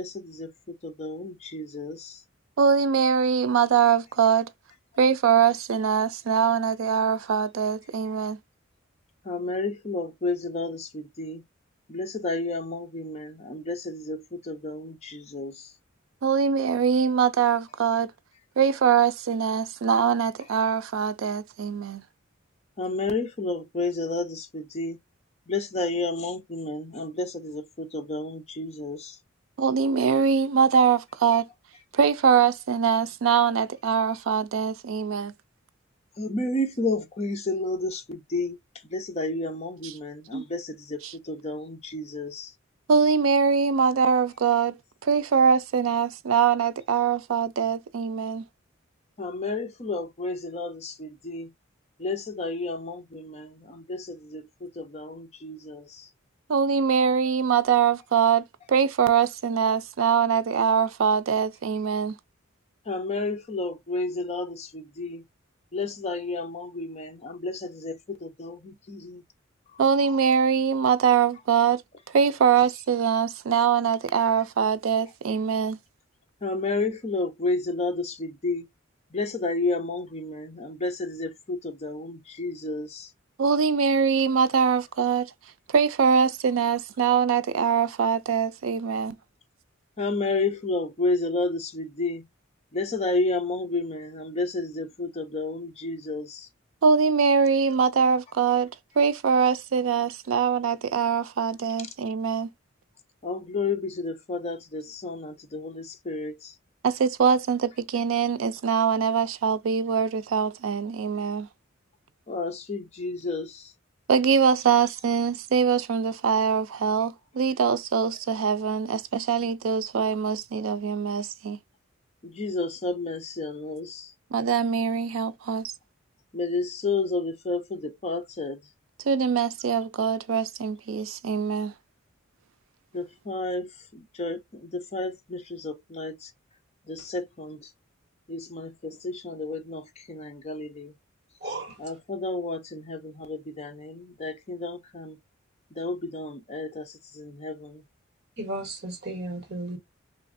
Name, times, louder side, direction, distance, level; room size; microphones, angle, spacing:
voice 1, 0.0-2.2 9.2-11.4 11.9-15.7 22.8-25.0 25.5-29.2 36.2-38.6 38.9-42.5 49.2-51.5 52.0-56.1 62.9-65.2 65.7-69.2 70.0-70.1 76.4-78.7 79.1-83.1 90.0-92.2 92.7-96.5 103.2-106.5 112.3-113.7 122.2-124.1 126.3-128.6 132.9-136.3 136.9-137.7 138.3-140.9 141.8-145.2 145.8-147.8, left 3 dB, 30° left, 0.6 m, -31 dB
voice 2, 2.6-4.5 5.0-8.4 16.2-18.1 18.6-22.0 29.6-31.5 31.9-35.3 40.3-40.4 42.9-44.8 45.0-48.5 56.5-62.2 69.8-71.8 72.1-75.8 83.4-85.3 85.7-89.2 96.8-98.7 99.0-102.5 106.8-111.5 114.1-121.6 124.3-125.7 129.1-131.7, right 6 dB, 80° right, 0.4 m, -23 dB
voice 3, 141.4-141.8 148.4-149.8, right 1 dB, 55° right, 1.3 m, -34 dB
3.1 x 2.5 x 2.5 m
head